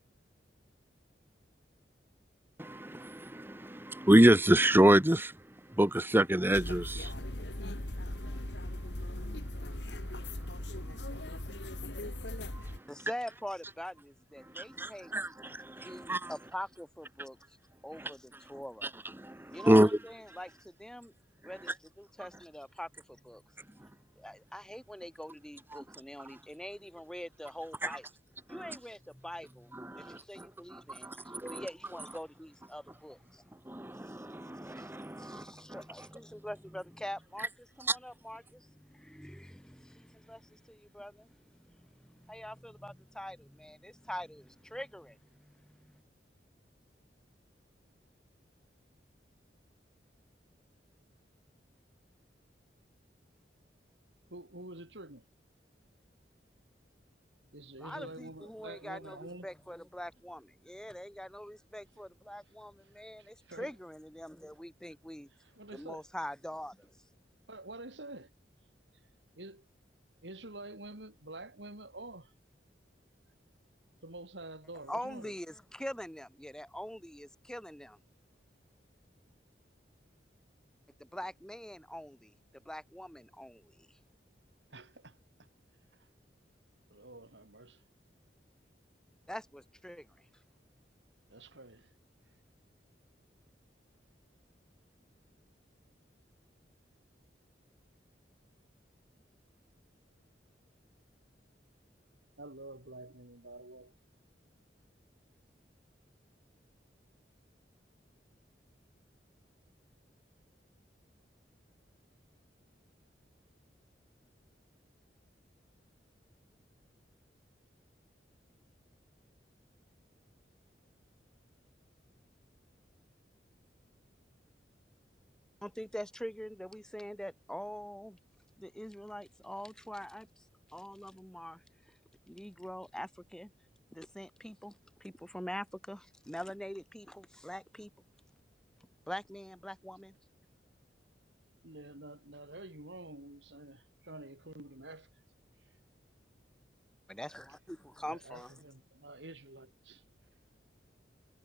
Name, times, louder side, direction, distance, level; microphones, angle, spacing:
voice 1, 2.6-5.3 5.8-7.1 14.5-16.3 19.2-19.9 25.7-25.8 29.9-30.2 31.0-31.6 33.7-35.4 37.9-38.0, right 1 dB, 10° right, 1.4 m, -26 dB
sound 1, 6.5-12.8, left 1 dB, 75° left, 3.2 m, -39 dB
voice 2, 12.9-15.1 15.8-17.4 17.8-18.9 19.5-21.1 21.4-23.4 24.2-28.1 28.5-45.9 57.8-65.3 65.7-67.0 74.9-78.0 81.0-83.7 89.3-90.1 125.6-128.2 128.6-130.3 130.7-131.6 132.3-133.5 133.9-134.7 135.0-137.9 139.1-140.1 147.1-148.5, equal, 5° left, 3.2 m, -44 dB
voice 3, 54.3-55.2 57.5-59.5 63.2-63.7 65.5-66.0 67.5-68.3 69.4-69.6 70.2-72.3 74.0-75.3 84.7-85.2 86.9-87.8 91.3-91.9 102.4-103.9 141.6-145.1 148.1-150.0, right 2 dB, 85° right, 5.8 m, -48 dB
head